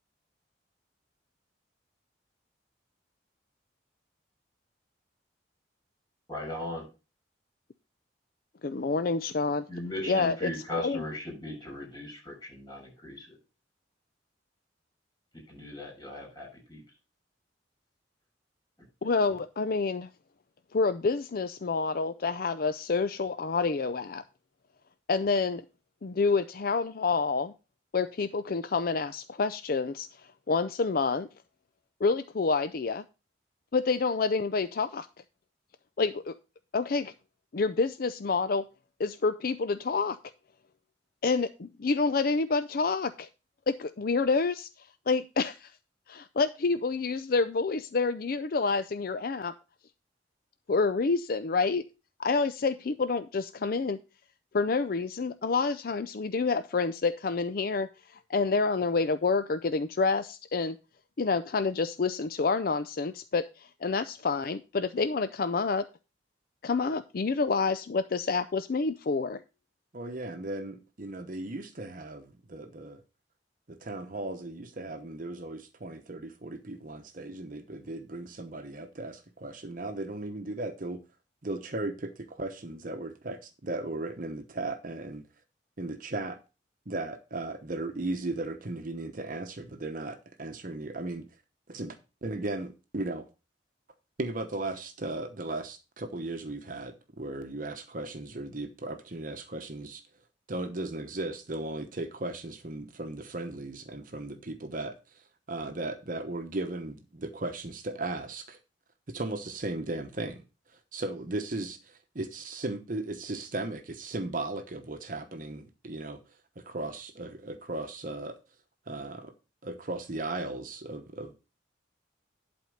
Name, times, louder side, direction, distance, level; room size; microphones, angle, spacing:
voice 1, 6.3-6.8 9.7-13.3 15.5-16.8, left 1 dB, 20° left, 6.6 m, -38 dB
voice 2, 8.6-9.7 10.1-10.5 10.8-11.0 19.0-20.1 20.7-24.2 25.1-25.6 26.0-27.5 27.9-30.1 30.5-31.3 32.0-33.0 33.7-35.1 36.0-36.3 36.7-37.1 37.5-38.6 39.0-40.2 41.2-43.3 43.7-45.7 46.1-49.5 50.7-51.8 52.2-54.0 54.5-60.8 61.2-65.8 66.6-69.4, left 4 dB, 50° left, 0.5 m, -28 dB
voice 3, 69.9-73.0 73.7-81.0 81.4-85.2 85.8-86.4 86.9-91.3 91.7-93.3 94.2-100.0 100.5-105.2 105.5-108.6 109.1-110.4 110.9-116.2 116.6-118.3 118.9-119.3 119.6-121.3, right 2 dB, 45° right, 1.0 m, -36 dB
11.5 x 4.3 x 6.3 m
head